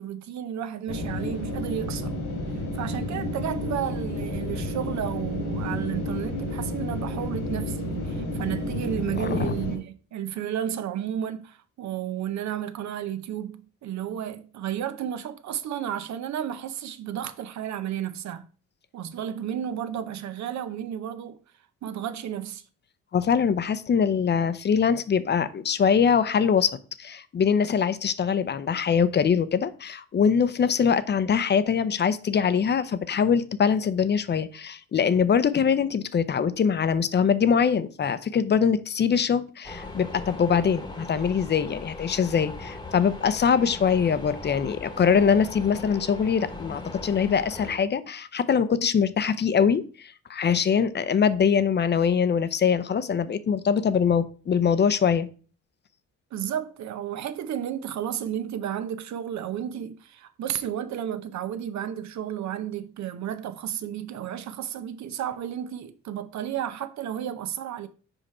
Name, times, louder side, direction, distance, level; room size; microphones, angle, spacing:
voice 1, 0.0-2.2 2.7-18.5 18.9-21.4 21.8-22.6 25.3-25.4 56.3-67.9, right 10 dB, 65° right, 0.7 m, -32 dB
sound 1, 0.9-9.8, left 1 dB, 85° left, 1.9 m, -31 dB
voice 2, 9.2-9.5 23.1-26.7 27.0-55.3, left 7 dB, 35° left, 0.6 m, -23 dB
sound 2, 39.6-47.8, left 2 dB, 15° left, 1.1 m, -39 dB
5.3 x 4.9 x 4.3 m
cardioid pair, 90°, 30 cm